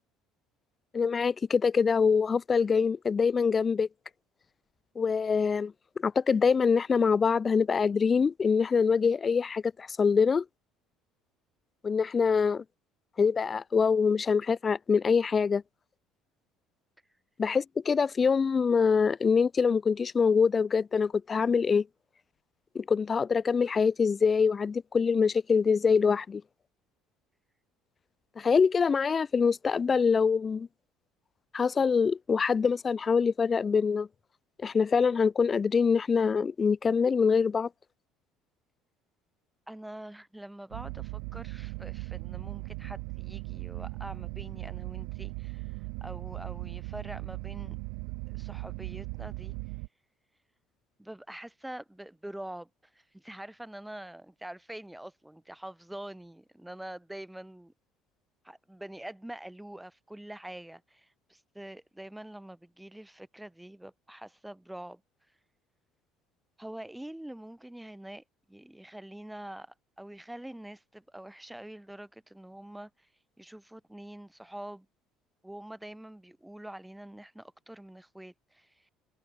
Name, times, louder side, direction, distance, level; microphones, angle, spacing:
voice 1, 0.9-3.9 5.0-5.7 6.0-10.4 11.8-12.6 13.2-15.6 17.4-21.8 22.7-26.4 28.4-30.7 31.5-34.1 34.6-37.7, left 5 dB, 30° left, 1.1 m, -24 dB
voice 2, 39.7-47.8 48.3-49.5 51.0-57.7 58.4-65.0 66.6-73.1 73.4-74.9 75.4-78.9, right 1 dB, 5° right, 8.0 m, -45 dB
sound 1, 40.7-49.9, right 40 dB or more, 80° right, 3.2 m, -38 dB
supercardioid pair, 85°, 0 cm